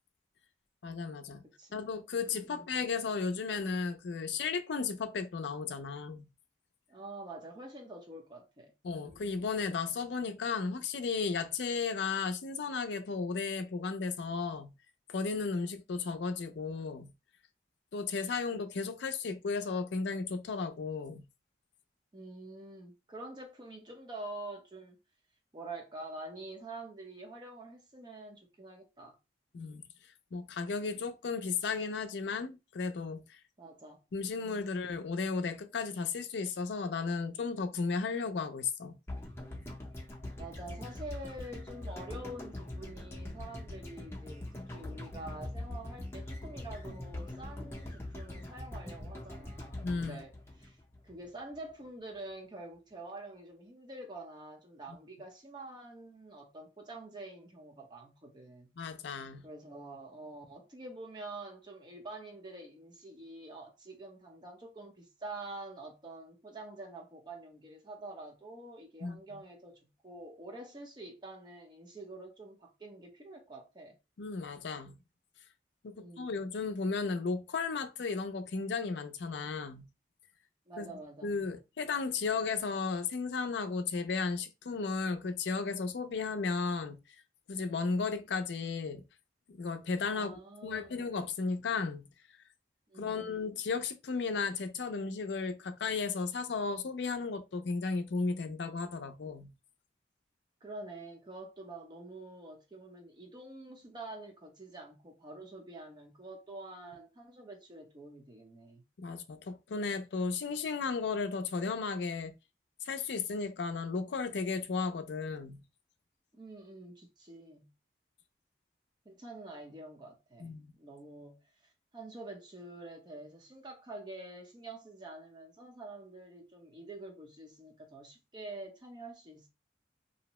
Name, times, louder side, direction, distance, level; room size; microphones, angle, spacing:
voice 1, 0.8-1.4 1.7-6.3 8.8-14.7 15.1-17.1 17.9-21.3 29.5-29.9 30.3-33.4 34.1-39.0 49.8-50.2 58.8-59.5 69.0-69.2 74.2-75.0 75.8-79.9 80.8-80.9 81.2-87.0 87.5-89.1 89.5-92.1 93.0-99.5 109.0-112.3 112.8-115.6 120.4-120.7, left 4 dB, 75° left, 0.4 m, -34 dB
voice 2, 1.4-1.8 2.5-2.7 6.9-9.3 22.1-25.0 25.5-29.2 33.6-34.0 34.4-34.7 40.4-50.8 51.0-58.7 59.4-69.8 70.0-73.9 76.0-76.4 80.7-81.3 90.1-91.1 92.9-93.5 100.6-108.8 116.3-117.7 119.0-121.4 121.9-129.5, right 2 dB, 25° right, 0.6 m, -47 dB
sound 1, 39.1-51.3 51.5-51.6, left 1 dB, 15° left, 0.6 m, -43 dB
2.7 x 2.0 x 2.9 m
head